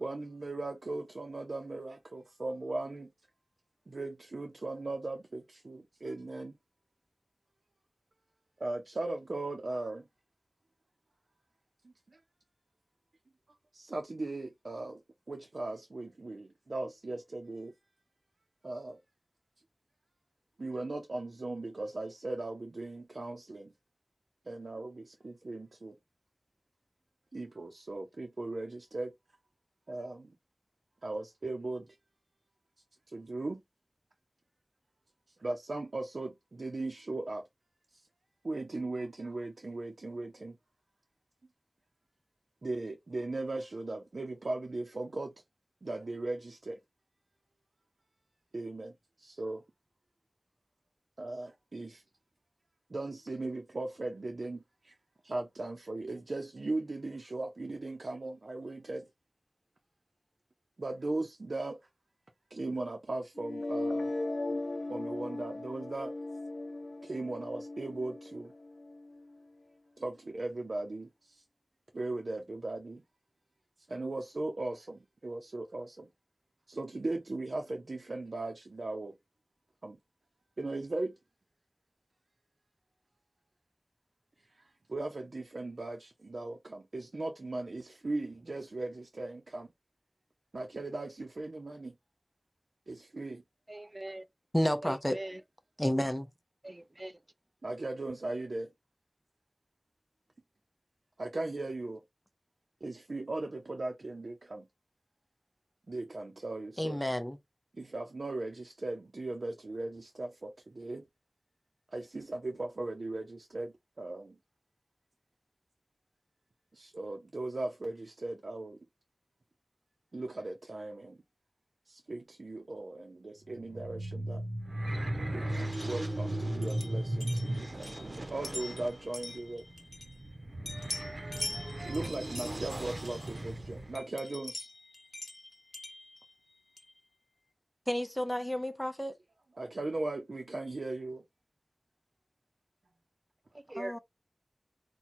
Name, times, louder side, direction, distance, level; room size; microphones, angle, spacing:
voice 1, 0.0-3.1 3.9-6.6 8.6-10.0 12.1-12.2 13.7-15.0 15.3-17.7 18.6-19.0 20.6-23.7 24.5-26.0 27.3-29.1 29.9-30.3 31.0-31.9 33.1-33.6 35.4-37.4 37.9-38.1 38.4-40.6 42.6-45.3 45.8-46.8 48.5-49.6 51.2-52.0 52.9-55.0 55.2-59.1 60.8-61.8 62.5-64.1 64.9-66.2 67.0-68.5 70.0-71.4 71.9-73.0 73.9-76.1 76.7-79.2 79.8-80.0 80.6-81.2 84.4-89.7 90.5-91.9 92.9-93.4 97.6-98.7 101.2-102.0 102.8-104.7 105.9-107.0 107.7-111.0 111.9-114.4 116.7-118.8 120.1-121.2 121.9-124.4 125.3-129.6 131.9-134.7 139.6-141.2, right 2 dB, 85° right, 0.6 m, -38 dB
sound 1, 63.4-69.3, left 2 dB, 80° left, 0.4 m, -38 dB
voice 2, 93.7-94.3 94.8-95.4 96.6-97.2 143.7-144.0, right 1 dB, 35° right, 0.5 m, -41 dB
voice 3, 94.5-95.2 95.8-96.3 106.8-107.4 137.9-139.2 143.8-144.0, equal, 10° left, 0.7 m, -31 dB
sound 2, 123.5-134.0, right 1 dB, 60° right, 0.8 m, -37 dB
sound 3, 125.7-130.4 130.7-133.6 134.0-137.0, left 2 dB, 40° left, 0.9 m, -44 dB
4.2 x 2.3 x 4.4 m
wide cardioid pair, 55°, 0 cm